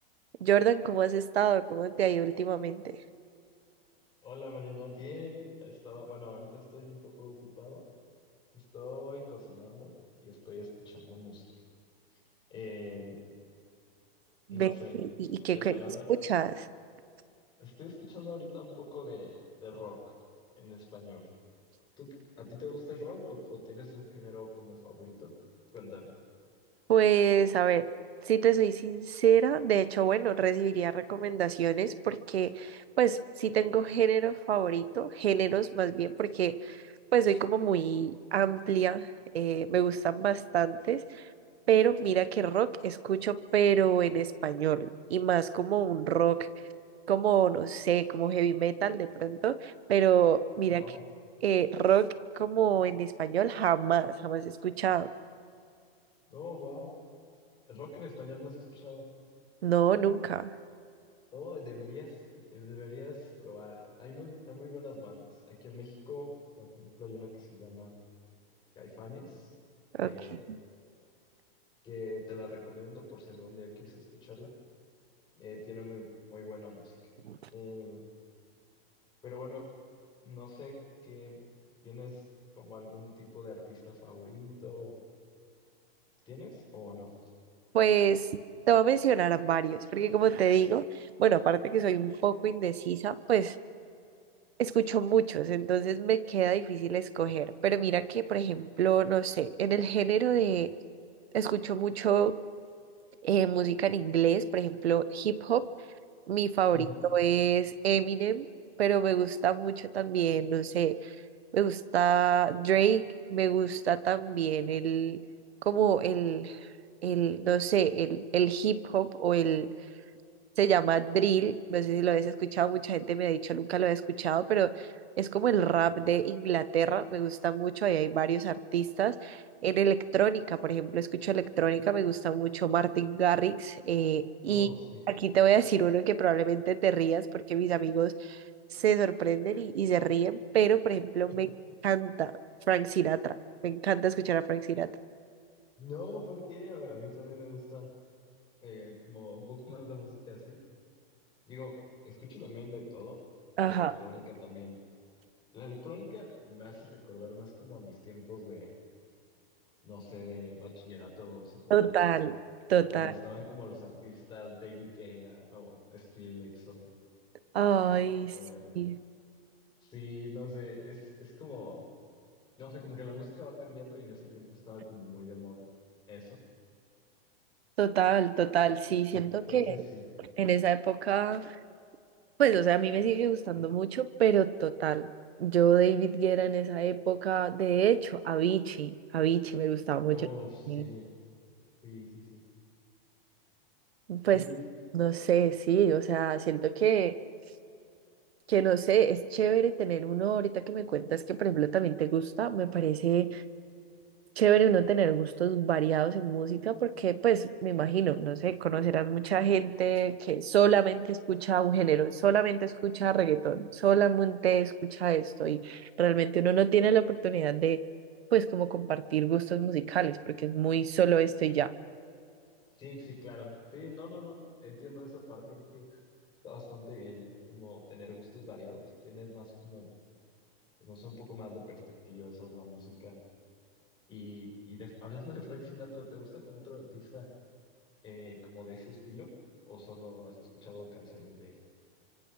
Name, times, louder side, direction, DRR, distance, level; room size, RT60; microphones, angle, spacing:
voice 1, 0.4-3.0 14.5-16.7 26.9-27.9 28.3-36.8 37.1-39.1 39.3-41.2 41.7-46.5 47.1-50.8 51.4-52.1 52.3-55.1 59.6-60.5 69.9-70.1 70.5-70.6 77.3-77.4 87.7-88.3 88.7-93.5 94.6-100.7 101.3-102.4 103.2-105.7 106.3-108.5 108.8-111.1 111.5-113.0 113.3-115.2 115.6-116.6 117.0-119.7 120.6-124.9 125.2-134.7 135.1-138.4 138.7-141.5 141.8-142.3 142.7-143.4 143.6-144.9 153.6-153.9 161.7-162.4 162.7-163.1 167.5-168.4 168.7-169.0 177.8-179.8 180.4-181.6 182.4-185.1 185.4-190.3 190.7-190.8 194.1-194.4 194.9-197.2 198.5-203.4 204.4-217.8 218.3-221.7, right 9 dB, 80° right, 15 dB, 1.3 m, -27 dB
voice 2, 4.2-7.8 8.5-9.9 10.2-11.5 12.5-13.2 14.5-14.9 15.5-16.1 17.6-20.1 20.6-21.3 22.0-25.3 25.7-26.1 50.7-51.0 56.3-56.9 57.7-59.0 61.3-67.9 68.7-69.6 70.0-70.4 71.8-74.5 75.3-77.0 77.5-78.0 79.2-79.7 80.2-80.8 81.0-81.4 81.8-82.3 82.5-85.0 86.3-87.1 106.7-107.0 134.5-135.0 145.8-147.9 148.6-150.6 151.5-153.2 153.6-154.8 155.5-158.7 159.8-162.0 162.9-166.9 168.3-168.7 169.8-171.8 172.6-175.7 176.1-176.4 179.2-180.0 190.1-191.1 191.8-192.4 194.3-194.6 222.7-226.0 226.4-229.9 230.8-231.8 232.0-233.2 234.1-237.3 238.0-239.3 239.6-241.6, left 3 dB, 15° left, -2 dB, 6.5 m, -44 dB
30.0 x 25.5 x 5.6 m, 2.4 s
supercardioid pair, 170°, 31 cm